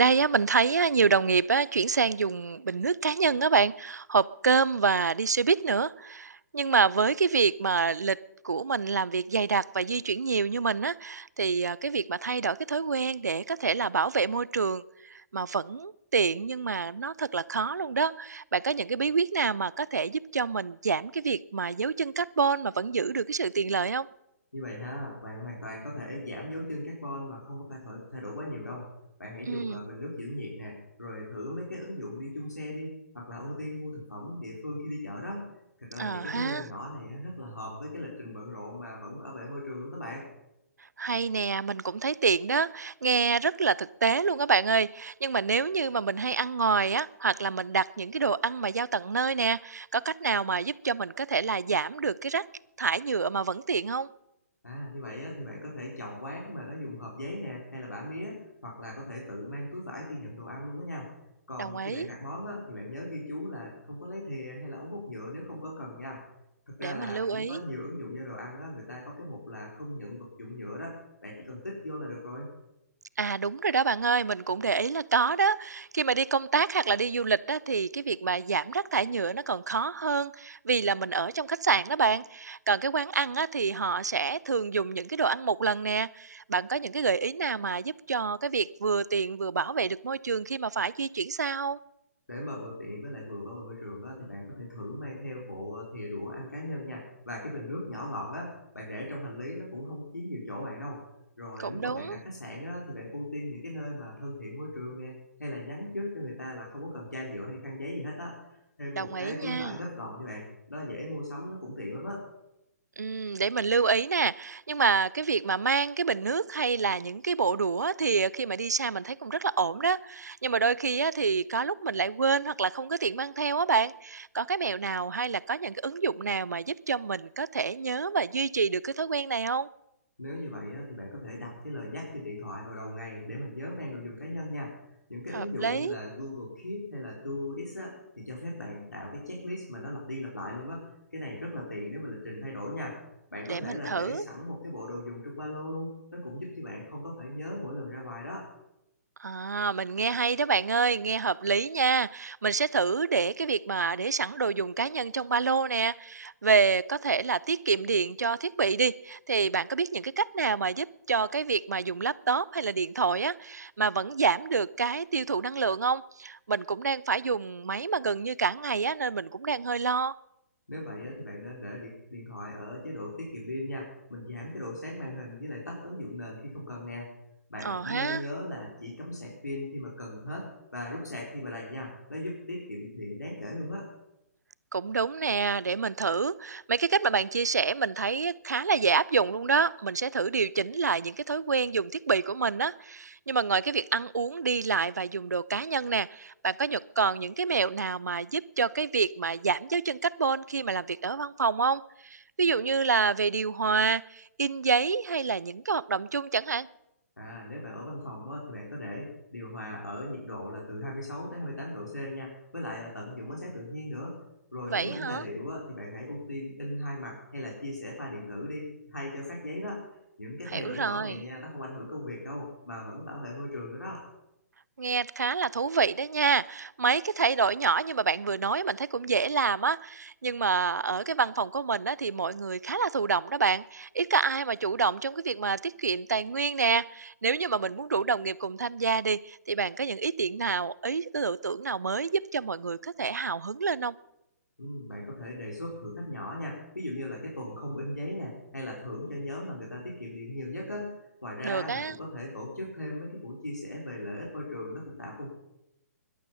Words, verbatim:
Đây á, mình thấy á, nhiều đồng nghiệp á, chuyển sang dùng bình nước cá nhân á bạn, hộp cơm và đi xe buýt nữa. Nhưng mà với cái việc mà lịch của mình làm việc dày đặc và di chuyển nhiều như mình á, thì à, cái việc mà thay đổi cái thói quen để có thể là bảo vệ môi trường mà vẫn tiện nhưng mà nó thật là khó luôn đó. Bạn có những cái bí quyết nào mà có thể giúp cho mình giảm cái việc mà dấu chân carbon mà vẫn giữ được cái sự tiện lợi không? Như vậy đó, bạn hoàn toàn có thể giảm dấu chân carbon mà không có phải thay thay đổi quá nhiều đâu. Bạn hãy dùng, Ừ. ờ, bình nước giữ nhiệt nè, rồi thử mấy cái ứng dụng đi chung xe đi, hoặc là ưu tiên mua thực phẩm địa phương khi đi chợ đó. Thật ra là những Ờ cái thói ha. quen nhỏ này á, rất là hợp với cái lịch trình bận rộn mà vẫn bảo vệ môi trường luôn đó bạn. Hay nè, mình cũng thấy tiện đó, nghe rất là thực tế luôn các bạn ơi. Nhưng mà nếu như mà mình hay ăn ngoài á, hoặc là mình đặt những cái đồ ăn mà giao tận nơi nè, có cách nào mà giúp cho mình có thể là giảm được cái rác thải nhựa mà vẫn tiện không? À, như vậy á, thì bạn có thể chọn quán mà nó dùng hộp giấy nè, hay là bã mía, hoặc là có thể tự mang túi vải khi nhận đồ ăn luôn đó nha. Đồng Còn khi ý, bạn đặt món á, thì bạn nhớ ghi chú là không có lấy thìa hay là ống hút nhựa nếu không có cần nha. Thực ra để mình là lưu cũng có ý. nhiều ứng dụng giao đồ ăn á, người ta có cái mục là không nhận vật dụng nhựa đó, bạn chỉ cần tích vô là được rồi. À, đúng rồi đó bạn ơi, mình cũng để ý là có đó. Khi mà đi công tác hoặc là đi du lịch á, thì cái việc mà giảm rác thải nhựa nó còn khó hơn vì là mình ở trong khách sạn đó bạn. Còn cái quán ăn á, thì họ sẽ thường dùng những cái đồ ăn một lần nè. Bạn có những cái gợi ý nào mà giúp cho cái việc vừa tiện vừa bảo vệ được môi trường khi mà phải di chuyển xa không? Để mà vừa tiện với lại vừa bảo vệ môi trường á, thì bạn có thể thử mang theo bộ, ờ, thìa đũa ăn cá nhân nha, và cái bình nước nhỏ gọn á, bạn để trong hành lý nó cũng không có chiếm nhiều chỗ bạn đâu. Rồi lúc Cũng mà bạn đúng. đặt khách sạn á, thì bạn ưu tiên những cái nơi mà thân thiện môi trường nè, hay là nhắn trước cho người ta là không có cần chai nhựa hay khăn giấy gì hết á. Thêm một Đồng ý cái túi nha. vải gấp gọn đi bạn, nó dễ mua sắm, nó cũng tiện lắm á. Ừm, để mình lưu ý nè. Nhưng mà cái việc mà mang cái bình nước hay là những cái bộ đũa thì khi mà đi xa mình thấy cũng rất là ổn đó. Nhưng mà đôi khi á, thì có lúc mình lại quên hoặc là không có tiện mang theo á bạn. Có cái mẹo nào hay là có những cái ứng dụng nào mà giúp cho mình có thể nhớ và duy trì được cái thói quen này không? Nếu như vậy á, thì bạn có thể đặt cái lời nhắc trên điện thoại vào đầu ngày để mà nhớ mang đồ dùng cá nhân nha. Những cái ứng Hợp dụng như lý. là Google Keep hay là Todoist á, thì cho phép bạn tạo cái checklist mà nó lặp đi lặp lại luôn á. Cái này rất là tiện nếu mà lịch trình thay đổi nha. Bạn có Để thể mình là để thử. sẵn một cái bộ đồ dùng trong ba lô luôn, nó cũng giúp cho bạn không có phải nhớ mỗi lần ra ngoài đó. À, mình nghe hay đó bạn ơi, nghe hợp lý nha. Mình sẽ thử để cái việc mà để sẵn đồ dùng cá nhân trong ba lô nè. Về có thể là tiết kiệm điện cho thiết bị đi, thì bạn có biết những cái cách nào mà giúp cho cái việc mà dùng laptop hay là điện thoại á mà vẫn giảm được cái tiêu thụ năng lượng không? Mình cũng đang phải dùng máy mà gần như cả ngày á nên mình cũng đang hơi lo. Nếu vậy á, thì bạn nên để điện điện thoại ở chế độ tiết kiệm pin nha. Mình giảm cái độ sáng màn hình với lại tắt ứng dụng nền khi không cần nè. Bạn Ờ cũng nên ha. nhớ là chỉ cắm sạc pin khi mà cần hết và rút sạc khi mà đầy nha. Nó giúp tiết kiệm điện đáng kể luôn á. Cũng đúng nè, để mình thử. Mấy cái cách mà bạn chia sẻ mình thấy khá là dễ áp dụng luôn đó. Mình sẽ thử điều chỉnh lại những cái thói quen dùng thiết bị của mình á. Nhưng mà ngoài cái việc ăn uống, đi lại và dùng đồ cá nhân nè, bạn có nhật còn những cái mẹo nào mà giúp cho cái việc mà giảm dấu chân carbon khi mà làm việc ở văn phòng không? Ví dụ như là về điều hòa, in giấy hay là những cái hoạt động chung chẳng hạn. À, nếu bạn ở văn phòng á, thì bạn có để điều hòa ở nhiệt độ là từ hai mươi sáu tới hai mươi tám độ C nha, với lại là tận dụng ánh sáng tự nhiên nữa. Rồi đối Vậy với tài hả? liệu á, thì bạn hãy ưu tiên in hai mặt hay là chia sẻ file điện tử đi, thay cho phát giấy đó. Những cái thay Hiểu đổi nhỏ này rồi. nha, nó không ảnh hưởng công việc đâu, mà vẫn bảo vệ môi trường nữa đó. Nghe khá là thú vị đó nha. Mấy cái thay đổi nhỏ như mà bạn vừa nói mình thấy cũng dễ làm á. Nhưng mà ở cái văn phòng của mình á thì mọi người khá là thụ động đó bạn. Ít có ai mà chủ động trong cái việc mà tiết kiệm tài nguyên nè. Nếu như mà mình muốn rủ đồng nghiệp cùng tham gia đi thì bạn có những ý tưởng nào, ý tưởng tưởng nào mới giúp cho mọi người có thể hào hứng lên không? Ừm, bạn có thể đề xuất thử thách nhỏ nha, ví dụ như là cái tuần không in giấy nè, hay là thưởng cho nhóm mà người ta tiết kiệm điện nhiều nhất á. Ngoài ra Được á, bạn á. cũng có thể tổ chức thêm mấy cái buổi chia sẻ về lợi ích môi trường, nó cũng tạo không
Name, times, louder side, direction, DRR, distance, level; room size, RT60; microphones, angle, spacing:
voice 1, 0.0-8.2 8.4-24.1 29.5-29.8 36.0-36.7 41.0-52.4 52.8-54.1 61.6-62.1 66.8-67.6 73.2-91.8 101.6-102.2 109.0-109.8 113.0-129.7 135.3-136.0 143.5-144.2 149.2-170.1 177.6-178.2 184.7-206.7 214.7-215.2 220.5-221.2 224.8-243.9 251.4-252.0, right 5 dB, 75° right, 21 dB, 0.5 m, -27 dB
voice 2, 24.5-28.9 29.2-35.5 35.8-40.2 54.6-61.1 61.5-66.2 66.7-71.0 71.2-72.5 92.3-101.0 101.4-112.2 130.2-134.7 135.1-143.0 143.3-148.5 170.7-177.1 177.5-183.9 207.2-214.2 214.5-219.8 220.2-224.0 244.6-251.0 251.2-255.3, left 1 dB, 85° left, -2 dB, 4.1 m, -38 dB
18.5 x 12.0 x 5.6 m, 0.86 s
figure-of-eight pair, 130°, 9 cm